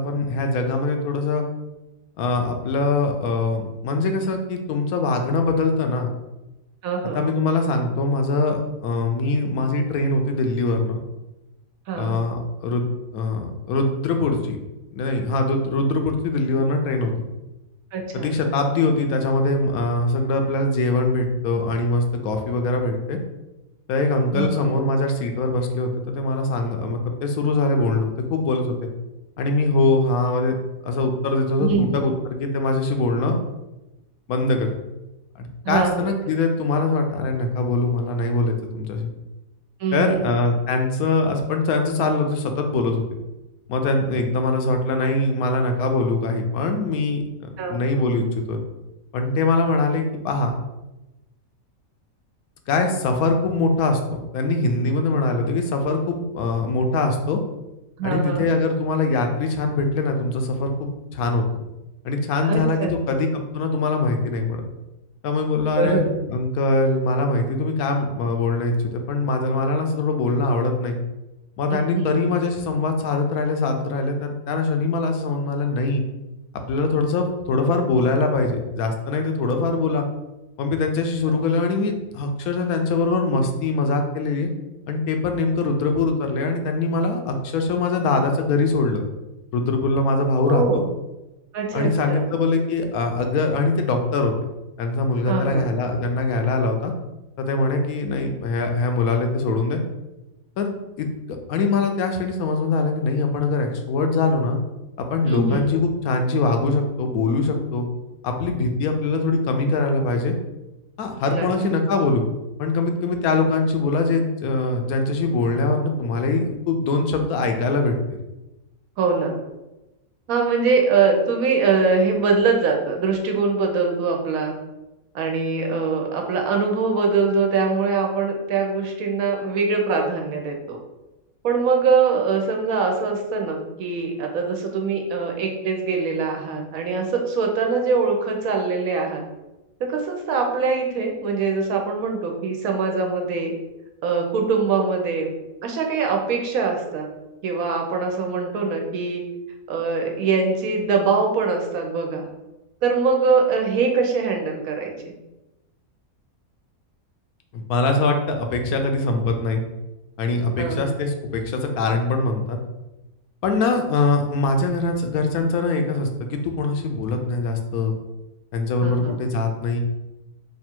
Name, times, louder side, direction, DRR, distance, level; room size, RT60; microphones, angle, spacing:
voice 1, 0.0-1.4 2.2-6.1 7.1-11.0 12.0-14.6 14.9-17.1 18.1-23.2 23.9-28.9 29.4-30.6 30.8-33.4 34.3-34.7 35.4-39.1 39.9-43.0 43.7-47.3 47.7-48.6 49.1-50.6 52.7-57.4 58.0-61.6 62.0-64.7 65.2-71.0 71.6-76.0 76.7-80.1 80.6-84.5 84.9-89.0 89.5-90.8 91.7-94.3 94.8-96.9 97.4-99.8 100.6-101.1 101.5-104.6 105.0-107.9 108.2-110.3 111.0-112.2 112.6-117.9 157.5-159.6 160.2-162.6 163.4-168.0 168.5-169.8, left 3 dB, 85° left, 4 dB, 1.1 m, -22 dB
voice 2, 6.8-7.2 11.9-12.1 17.9-18.4 24.3-24.7 31.6-32.1 35.6-36.1 39.8-40.2 47.6-47.8 58.0-58.5 62.4-63.1 65.7-66.1 71.9-72.1 79.4-79.6 90.5-90.8 91.5-92.3 95.2-95.7 105.3-105.7 111.3-111.5 119.0-119.3 120.3-124.6 125.1-130.8 131.4-139.2 139.9-143.5 144.0-145.3 145.6-147.1 147.4-149.2 149.7-152.3 152.8-155.1 160.6-160.8 168.8-169.2, right 4 dB, 80° right, 3 dB, 1.1 m, -23 dB
3.3 x 2.4 x 4.4 m, 0.99 s
omnidirectional pair, 1.5 m